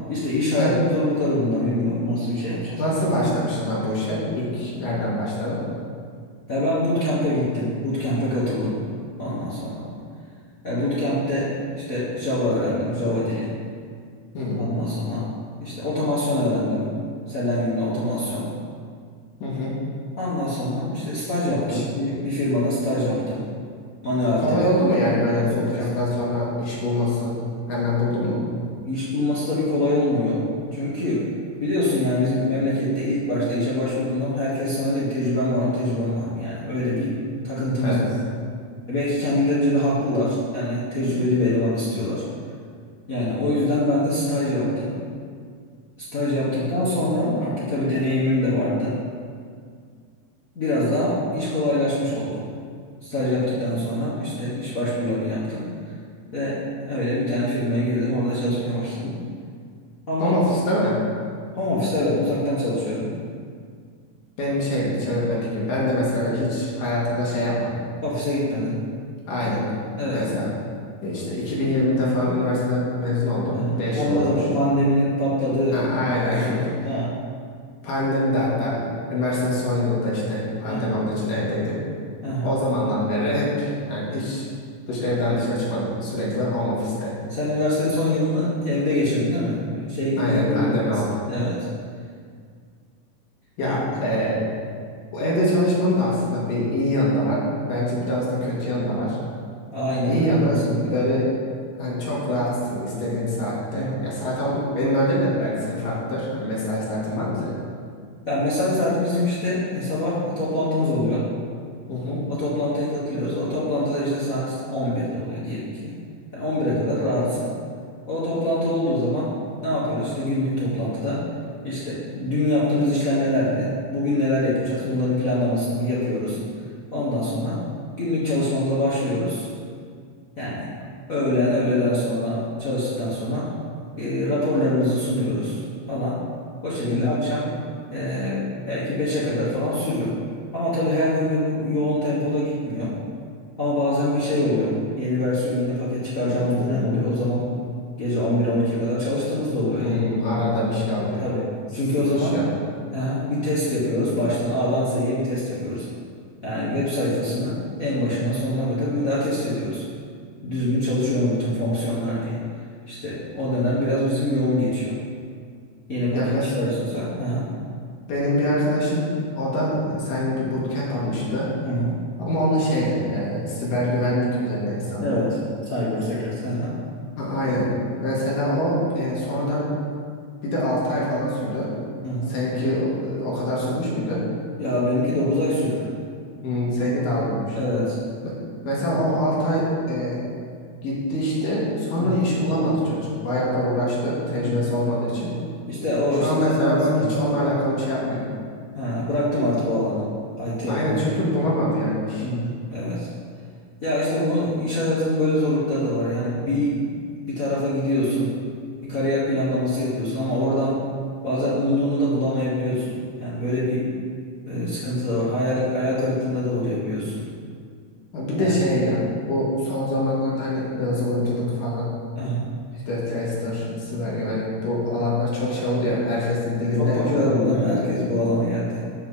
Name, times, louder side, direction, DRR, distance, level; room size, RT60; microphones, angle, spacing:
voice 1, 0.1-2.8 6.5-8.8 9.2-9.9 10.6-13.5 14.6-15.2 15.6-16.9 17.3-18.5 20.2-23.5 24.0-24.6 25.3-25.8 28.8-30.4 30.7-31.2 31.6-37.2 37.4-38.0 38.9-42.2 43.1-45.0 46.0-49.0 50.5-52.4 53.0-55.7 56.3-59.2 60.1-60.3 61.5-63.1 68.0-68.8 70.0-70.2 73.5-75.9 76.2-76.5 76.8-77.1 80.7-80.9 82.2-82.5 87.3-90.9 91.3-91.6 93.6-93.7 99.7-101.0 103.7-104.0 108.3-111.2 112.3-115.9 116.3-117.5 118.1-119.3 119.6-121.2 121.6-126.4 126.9-127.6 128.0-129.5 130.4-130.7 131.1-133.5 134.0-135.6 135.9-136.2 136.6-137.5 137.9-140.1 140.5-143.0 143.6-147.6 148.0-150.0 151.2-151.4 151.7-152.4 152.9-155.9 156.4-159.8 160.4-162.4 162.9-165.0 165.9-167.5 171.6-172.0 175.0-175.4 175.7-176.8 182.0-182.3 184.6-185.9 187.5-188.0 191.9-192.2 194.4-194.7 195.7-197.4 198.7-200.0 200.4-201.0 202.2-203.1 203.8-207.0 207.3-208.3 208.8-210.8 211.2-213.9 214.4-217.3 218.4-218.5 222.1-222.5 224.9-225.0 226.8-228.8, left 1 dB, 50° left, -9 dB, 1.0 m, -24 dB
voice 2, 2.8-5.6 14.3-14.6 19.4-19.7 21.7-21.8 24.4-27.3 27.7-28.4 37.8-38.1 46.5-46.8 60.2-61.0 64.4-67.8 69.3-69.7 70.1-70.5 71.0-74.4 75.7-76.6 77.8-81.8 82.4-84.5 84.9-87.1 90.2-91.1 93.6-94.4 95.1-99.2 100.0-101.3 101.8-107.6 111.9-112.2 136.9-137.2 149.8-151.2 152.1-152.4 166.1-166.5 168.1-169.1 169.4-171.5 172.2-175.2 177.2-179.7 180.4-181.7 182.3-184.2 186.4-187.6 188.2-188.3 188.6-190.2 190.8-195.3 196.2-198.2 200.6-202.3 218.1-221.9 222.9-227.3, left 1 dB, 80° left, -6 dB, 3.5 m, -24 dB
13.5 x 5.9 x 3.8 m, 2.1 s
omnidirectional pair, 3.8 m